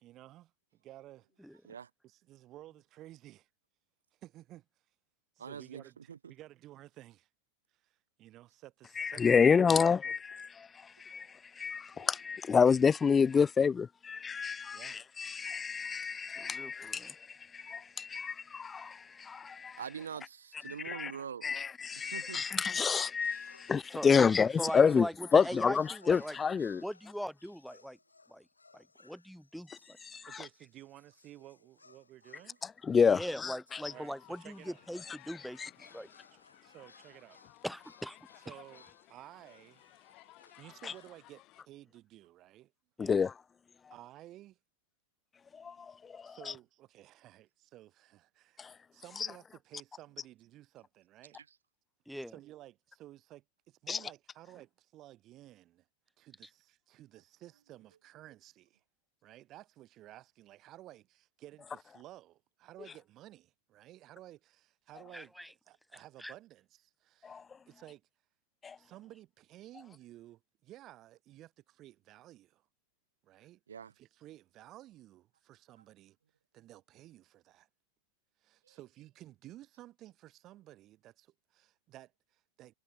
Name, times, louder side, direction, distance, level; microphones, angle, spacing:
voice 1, 0.0-1.6 2.0-3.5 4.1-4.7 5.4-7.3 7.7-9.8 14.7-15.0 24.1-25.0 30.3-32.6 33.9-34.8 36.3-37.4 38.4-39.8 40.6-42.7 43.9-44.6 46.2-51.4 52.1-55.9 56.2-58.8 59.2-68.1 68.8-72.7 73.2-73.6 73.9-76.2 76.5-77.7 78.4-82.7, right 15 dB, 35° right, 3.0 m, -54 dB
voice 2, 5.4-5.8 6.1-6.3 11.9-12.1 19.8-21.5 22.0-22.4 51.4-51.5 73.7-73.9 78.7-78.8, right 7 dB, 70° right, 3.5 m, -44 dB
voice 3, 9.0-10.7 11.1-11.3 11.6-17.1 17.5-19.8 20.9-21.1 21.4-24.5 24.7-25.1 25.3-26.8 30.1-30.2 32.9-33.3 43.0-43.3 45.6-45.7 46.1-46.3 48.6-48.7 53.9-54.0 67.2-67.4 68.6-68.8, left 6 dB, 20° left, 0.3 m, -28 dB
voice 4, 16.4-17.1 23.9-26.4 26.8-28.0 28.3-28.4 28.7-30.0 33.0-35.6 35.9-36.1 37.6-38.2 38.5-38.6 43.0-43.2 52.1-52.3 65.1-65.5 66.2-66.3, equal, ahead, 0.9 m, -41 dB
dog kennel, 22.8-32.7 33.7-41.1, left 3 dB, 80° left, 4.2 m, -61 dB
sound 1, 33.8-41.6, left 18 dB, 40° left, 4.7 m, -59 dB
figure-of-eight pair, 90°, 0 cm